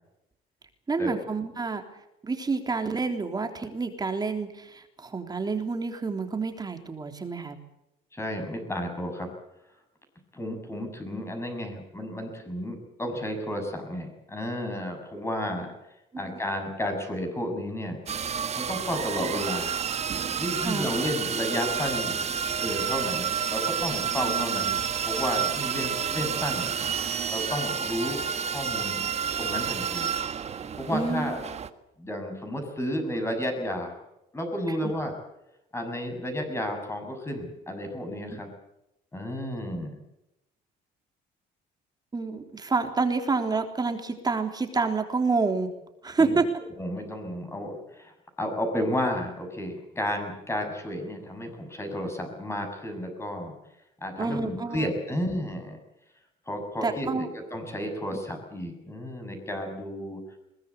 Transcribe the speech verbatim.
นั่นหมายความเออ ว่า วิธีการเล่น หรือว่าเทคนิคการเล่นของการเล่นหุ้นนี่ คือมันก็ไม่ตายตัวใช่ไหมคะ? ใช่ ไม่ตายตัวครับ ผม ผมถึงอันนั้นไง มัน มันถึงต้องใช้โทรศัพท์ไง อา เพราะว่า อ่า การ การเทรดพวกนี้เนี่ย มันต้องเฝ้าตลอดเวลา ยิ่ง คยิ่่งเราะ เล่นระยะสั้น เอ่อ เท่าไหน เราก็ต้องเฝ้าเท่านั้น เพราะว่ายิ่งเล่น เล่นสั้น เราต้องรู้ข้อมูลตรงนั้นทันที เพราะวอ่าถ้า ืม อย่างสมมุติซื้อในระยะยาว เราก็รู้แล้วว่า อ่า ในระยะยาวทองก็ขึ้น อะไรพวกนี้อะครับ เออ อืม ฟัง ตอนนี้ฟังแล้วกำลังคิดตาม คิดตามแล้วก็งง อืม งง ไม่ต้องงง เอา เอา เอาเป็นว่า โอเค การ การเทรดเนี่ยทำให้ผมใช้โทรศัพท์มากขึ้น แล้วก็ อ่า ทเอำให้ผมเครียอ ด ๆ เออ พอ พอแต่กเครียด็ เสร็จก็ต้องใช้โทรศัพท์อีก เออ ในการดู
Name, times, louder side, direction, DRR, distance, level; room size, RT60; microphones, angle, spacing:
voice 1, 0.9-1.8 2.2-7.6 16.1-16.2 20.6-20.9 30.9-31.4 34.8-34.9 38.3-38.4 42.1-45.7 46.0-46.5 54.2-54.9 56.8-57.3, right 4 dB, 25° right, 5 dB, 3.5 m, -28 dB
voice 2, 8.1-9.3 10.3-15.7 16.2-18.0 18.5-19.8 20.4-26.7 27.3-29.0 29.4-30.1 30.8-31.4 32.0-34.0 34.3-35.2 35.7-38.5 39.1-39.9 46.2-46.4 46.8-53.5 54.0-55.8 56.5-60.2, left 1 dB, 15° left, 4 dB, 6.8 m, -32 dB
sound 1, 18.1-31.7, right 7 dB, 40° right, 1.6 m, -30 dB
22.0 x 19.5 x 8.3 m, 0.86 s
cardioid pair, 110°, 17 cm